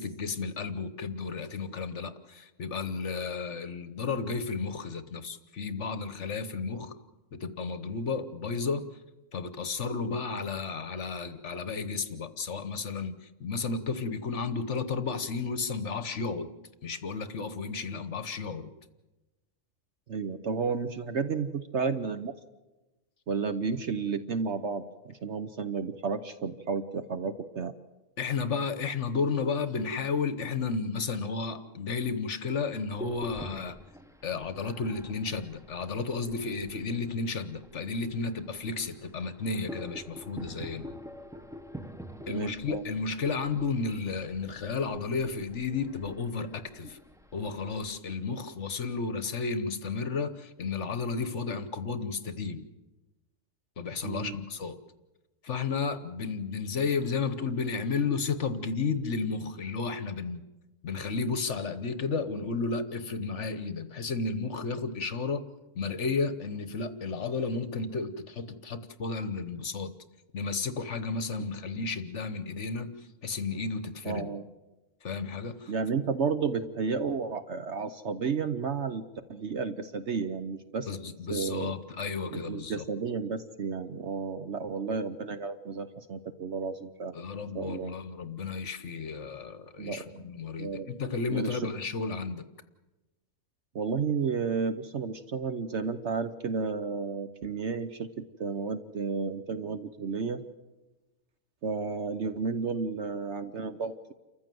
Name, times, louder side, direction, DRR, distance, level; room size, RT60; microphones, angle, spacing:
voice 1, 0.0-6.9 7.3-8.8 9.3-16.5 16.8-18.7 28.2-33.8 34.2-40.9 42.3-47.0 47.3-52.6 53.8-54.8 55.4-60.4 60.8-65.4 65.7-69.9 70.3-74.3 75.0-75.7 80.9-82.9 87.1-92.4, left 4 dB, 60° left, 12 dB, 1.4 m, -33 dB
voice 2, 20.1-22.3 23.3-27.7 42.3-42.8 54.0-54.4 74.0-74.5 75.7-79.0 79.3-80.9 81.3-81.8 82.3-87.3 87.5-87.9 89.8-90.9 91.3-91.7 93.7-100.4 101.6-104.1, right 5 dB, 60° right, 10 dB, 1.2 m, -32 dB
sound 1, 32.9-48.0, equal, 5° right, 0.7 m, -47 dB
28.5 x 15.0 x 7.7 m, 1.1 s
omnidirectional pair, 1.4 m